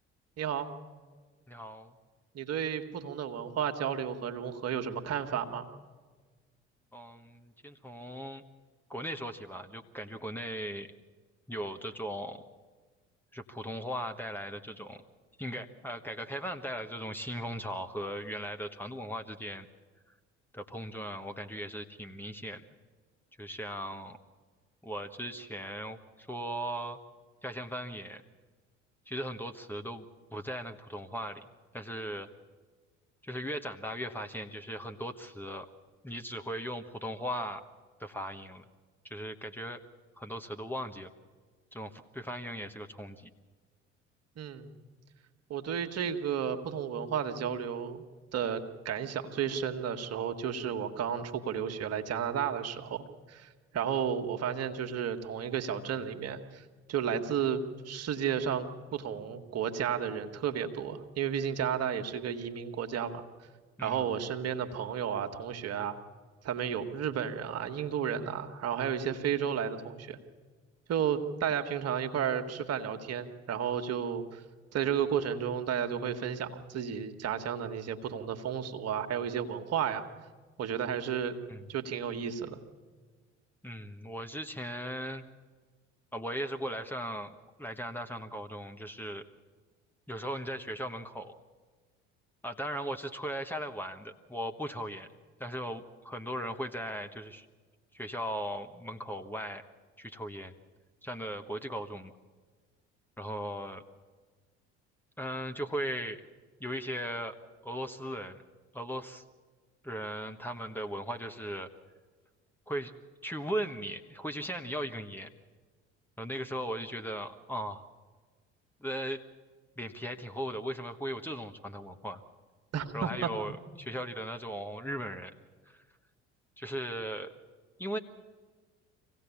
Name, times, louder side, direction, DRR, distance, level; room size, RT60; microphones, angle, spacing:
voice 1, 0.4-0.7 2.3-5.7 44.4-44.7 45.5-48.0 48.3-53.0 53.3-56.6 56.9-58.7 58.9-63.2 63.8-66.0 66.4-70.2 70.9-74.4 74.7-80.0 80.6-81.3 81.7-82.6 122.7-122.9 123.2-123.3, right 8 dB, 45° right, 7 dB, 1.7 m, -32 dB
voice 2, 1.5-1.9 6.9-8.4 8.9-10.9 11.5-12.4 13.3-15.0 15.4-19.7 20.5-22.6 23.4-24.2 24.8-27.0 27.4-28.2 29.1-31.4 31.7-32.3 33.2-35.7 36.0-37.6 38.0-38.6 39.0-39.8 40.2-41.1 41.7-43.3 63.8-64.1 81.5-81.6 83.6-85.2 86.1-89.2 90.1-91.3 92.4-95.1 95.4-97.5 97.9-99.6 100.0-100.5 101.0-102.1 103.2-103.8 105.2-106.2 106.6-107.4 107.6-108.4 108.7-109.2 109.8-111.7 112.7-112.9 113.2-115.3 116.2-117.8 118.8-119.2 119.8-122.2 122.9-125.3 125.6-125.8 126.6-127.3 127.8-128.0, equal, 5° left, 5 dB, 1.2 m, -38 dB
25.0 x 17.0 x 7.3 m, 1.4 s
figure-of-eight pair, 55°, 35 cm